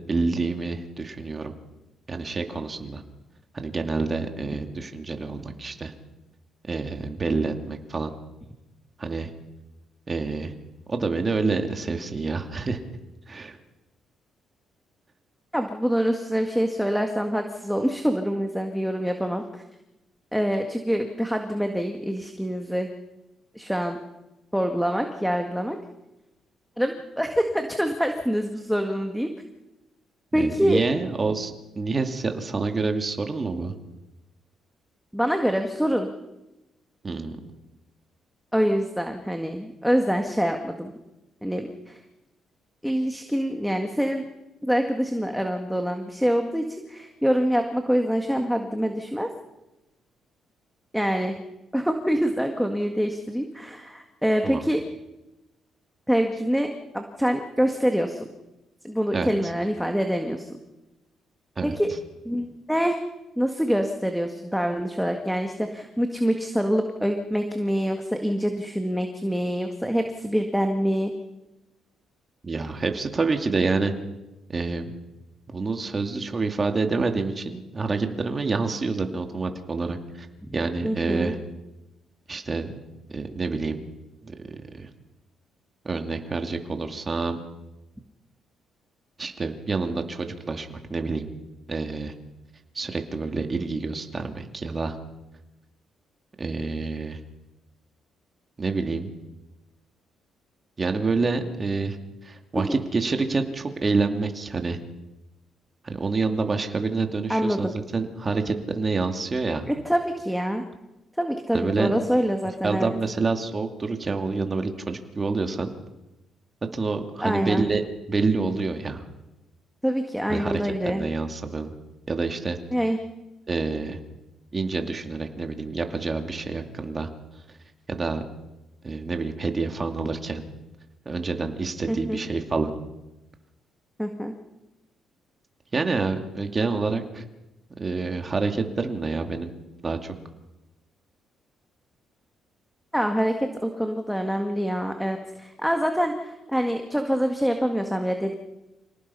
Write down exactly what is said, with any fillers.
bildiğimi düşünüyorum. Yani şey konusunda. Hani genelde e, düşünceli olmak işte e, belli etmek falan. Hani e, o da beni öyle sevsin ya. Ya bu bunun üstüne bir şey söylersem hadsiz olmuş olurum. O yüzden bir yorum yapamam. Ee, çünkü bir haddime değil ilişkinizi şu an sorgulamak, yargılamak. Umarım çözersiniz bu sorunu deyip. E, Peki niye o niye se- sana göre bir sorun mu bu? bana göre bir sorun. Hmm. O yüzden hani o yüzden şey yapmadım. Hani ilişkin yani senin kız arkadaşınla aranda olan bir şey olduğu için yorum yapmak o yüzden şu an haddime düşmez. Yani o yüzden konuyu değiştireyim. Ee, Tamam. peki sevgini sen gösteriyorsun. Bunu Evet. kelimelerle ifade edemiyorsun. Evet. Peki ne nasıl gösteriyorsun davranış olarak? Yani işte mıç mıç sarılıp öpmek mi yoksa ince düşünmek mi yoksa hepsi birden mi? Ya hepsi tabii ki de yani e, bunu sözlü çok ifade edemediğim için hareketlerime yansıyor zaten otomatik olarak. Hı Yani e, hı. işte e, ne bileyim e, örnek verecek olursam işte yanında çocuklaşmak ne bileyim e, sürekli böyle ilgi göstermek ya da e, ne bileyim yani böyle e, vakit Peki geçirirken çok eğlenmek hani hani onun yanında başka birine dönüşüyorsan anladım. zaten hareketlerine yansıyor ya. E tabii ki ya. Tabii ki Hani tabii ki o da böyle söyle zaten dışarıdan evet. mesela soğuk dururken onun yanında böyle çocuk gibi oluyorsan zaten o hani Aynen. belli belli oluyor ya. Tabii ki Hani aynen hareketlerine öyle. yansıdığın ya da işte Hey. eee, ince düşünerek ne bileyim yapacağı bir şey hakkında ya da eee, ne bileyim hediye falan alırken önceden Hı istediği bir hı. şey falan. Hı hı. Yani ya, e, genel olarak eee hareketlerim de ya benim daha çok. Ya hareket o konuda da önemli ya. Evet. Ya zaten hani çok fazla bir şey yapamıyorsam bile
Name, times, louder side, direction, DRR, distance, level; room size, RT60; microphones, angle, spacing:
voice 1, 0.0-1.5 2.1-3.0 3.5-5.9 6.7-8.1 9.0-9.3 10.1-10.5 10.9-12.8 13.3-13.6 30.3-33.8 37.0-37.4 54.4-54.6 59.1-59.5 61.6-61.7 72.4-73.9 74.5-75.0 75.5-80.3 80.5-81.4 82.3-82.8 83.1-83.8 84.2-84.3 84.7-84.9 85.8-87.4 89.2-91.3 91.7-92.1 92.7-95.0 96.4-97.2 98.6-99.1 100.8-102.0 102.2-104.8 105.8-109.7 111.5-111.9 112.6-115.7 116.7-119.1 120.3-121.7 122.1-122.6 123.5-124.0 124.5-127.1 127.9-128.2 128.8-130.4 131.1-132.8 135.7-137.2 137.8-139.5 139.8-140.1, right 4 dB, 30° right, 5 dB, 2.4 m, -27 dB
voice 2, 15.5-19.6 20.3-22.9 23.6-24.0 24.5-25.8 26.8-29.3 30.3-30.8 35.1-36.1 38.5-40.9 41.4-42.0 42.8-44.3 44.6-49.3 50.9-51.4 51.7-54.8 56.1-58.3 58.8-60.5 61.6-61.9 62.3-63.0 63.4-71.1 80.8-81.3 102.7-102.8 107.3-107.7 109.7-110.6 111.2-112.9 117.2-117.7 119.8-121.0 122.7-123.0 131.9-132.2 134.0-134.3 142.9-148.3, equal, ahead, 4 dB, 1.8 m, -25 dB
27.0 x 18.5 x 5.6 m, 0.99 s
cardioid pair, 90°, 0 cm